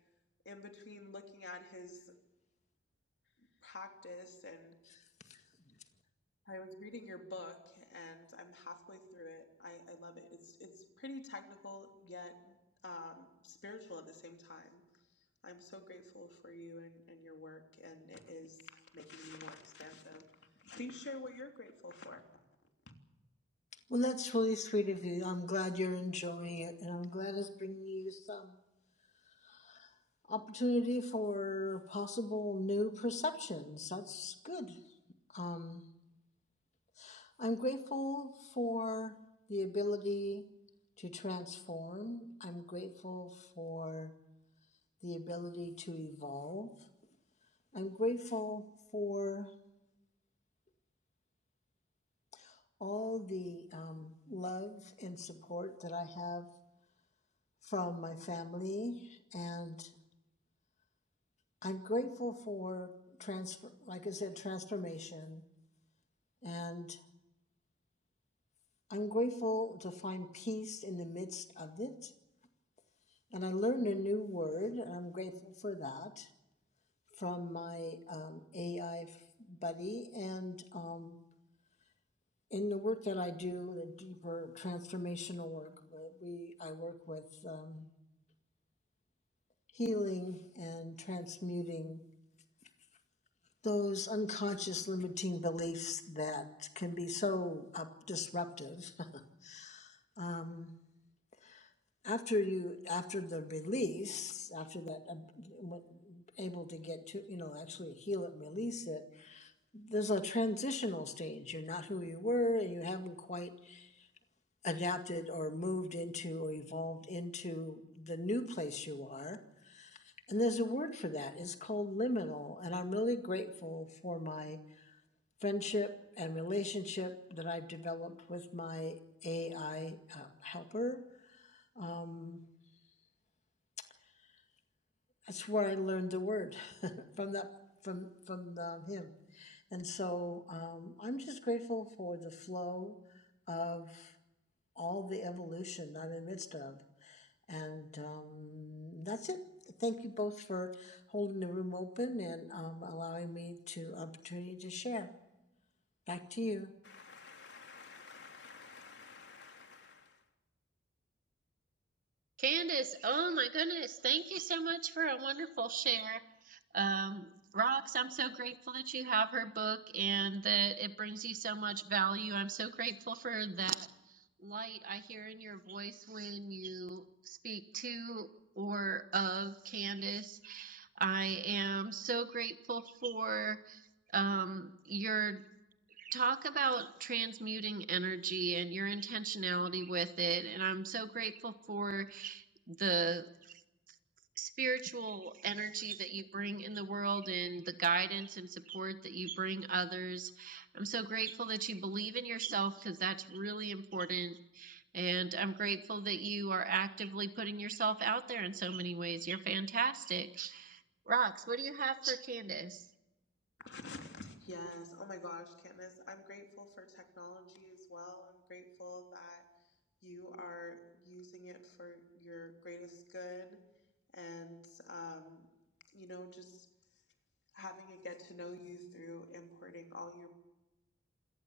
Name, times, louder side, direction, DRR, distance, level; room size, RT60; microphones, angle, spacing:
voice 1, 0.5-2.1 3.4-4.8 6.5-12.6 12.8-14.8 15.4-20.3 20.6-22.4 22.9-23.0 156.8-160.2 213.6-219.4 220.0-223.6 224.1-225.5 225.9-226.7 227.5-230.3, left 2 dB, 80° left, 4 dB, 3.4 m, -49 dB
voice 2, 23.9-28.6 29.4-29.9 30.3-34.8 35.3-35.9 37.0-39.1 39.5-40.4 41.0-44.1 45.0-46.7 47.7-48.6 48.9-49.5 52.3-56.5 57.6-59.9 61.6-62.9 63.2-65.4 66.4-67.0 68.9-72.1 73.3-76.3 77.2-79.2 79.5-81.2 82.5-87.8 89.7-92.0 93.6-100.7 101.4-101.7 102.0-113.9 114.6-119.4 119.6-124.6 124.9-125.0 125.4-129.0 129.2-131.0 131.5-132.4 135.3-137.5 137.8-143.0 143.5-144.1 144.8-149.4 149.8-155.1 156.1-156.7, left 1 dB, 40° left, 7 dB, 2.0 m, -38 dB
voice 3, 162.4-166.2 166.5-173.9 174.4-178.3 178.6-183.8 184.1-185.4 186.0-193.3 194.4-210.8 211.1-212.8, right 5 dB, 50° right, 11 dB, 1.3 m, -36 dB
27.5 x 17.5 x 7.3 m, 0.93 s
head